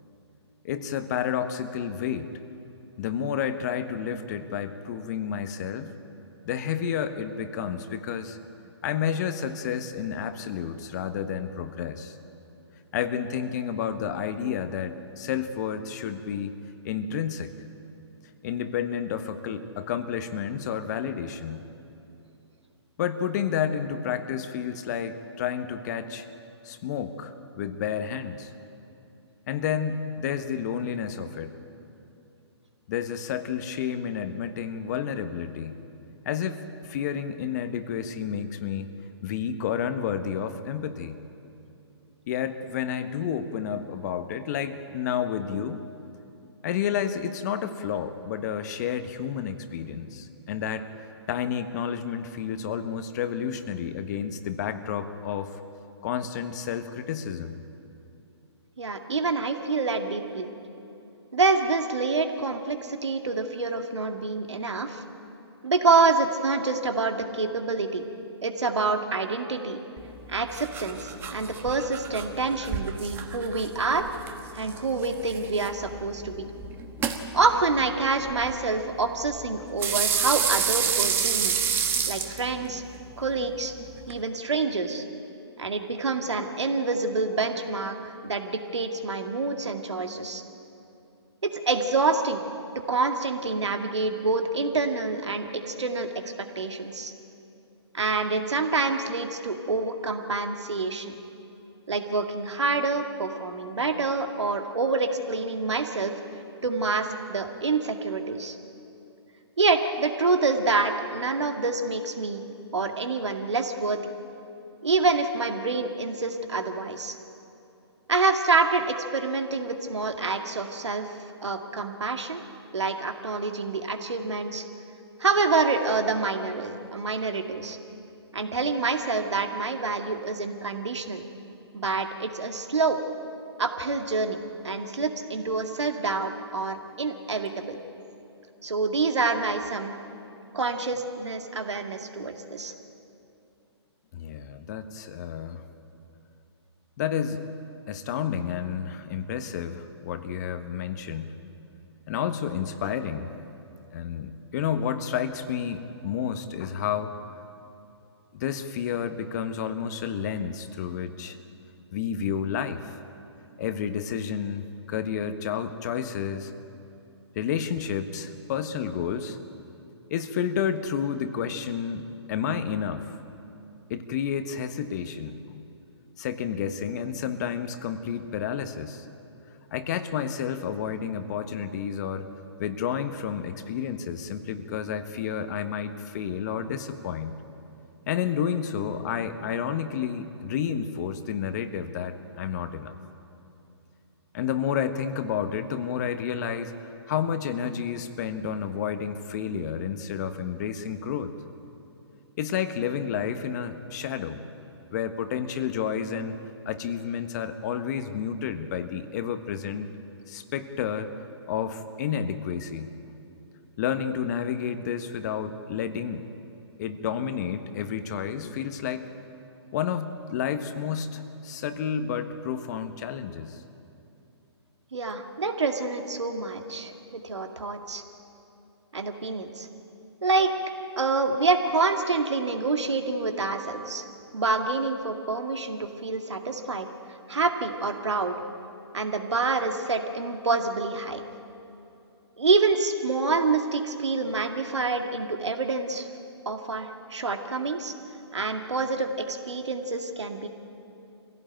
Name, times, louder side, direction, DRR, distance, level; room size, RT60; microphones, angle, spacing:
voice 1, 0.6-2.3 3.0-5.9 6.4-8.4 8.8-12.2 12.9-16.6 16.8-17.5 18.4-21.6 23.0-26.3 26.6-28.5 29.5-31.5 32.9-35.8 36.2-38.9 39.2-41.2 42.3-45.8 46.6-50.9 51.3-55.6 56.0-57.6 144.1-145.6 147.0-147.4 147.9-151.4 152.1-153.3 153.9-157.3 158.3-161.4 161.9-163.0 163.6-166.5 167.3-169.4 170.1-173.2 173.9-175.4 176.2-179.0 179.7-182.3 182.6-187.3 188.1-193.0 194.3-201.3 202.4-204.4 204.9-206.4 206.6-209.9 210.3-211.1 211.5-212.9 213.8-216.3 216.8-219.1 219.7-223.6, left 8 dB, 40° left, 10 dB, 1.3 m, -30 dB
voice 2, 58.8-60.5 61.3-65.0 65.6-68.0 68.4-69.8 70.3-74.0 74.5-76.5 77.3-81.6 82.1-82.8 83.2-83.7 84.1-85.0 85.6-90.4 91.4-92.4 92.9-97.1 97.9-101.1 101.9-106.1 106.6-108.6 109.6-112.5 112.7-114.0 114.8-117.2 118.1-121.1 121.4-122.4 122.7-124.6 125.2-127.8 128.3-131.2 131.7-133.0 133.6-134.4 134.6-137.8 138.6-139.9 140.5-142.7 224.9-228.0 228.9-229.7 230.2-230.5 231.0-234.0 234.3-236.9 237.3-238.4 238.9-241.2 242.4-246.1 246.5-247.9 248.3-250.5, right 3 dB, 80° right, 6 dB, 2.2 m, -27 dB
sound 1, 70.0-84.2, right 7 dB, 15° right, 1.2 m, -31 dB
24.5 x 16.5 x 9.0 m, 2.8 s
hypercardioid pair, 140°, 15 cm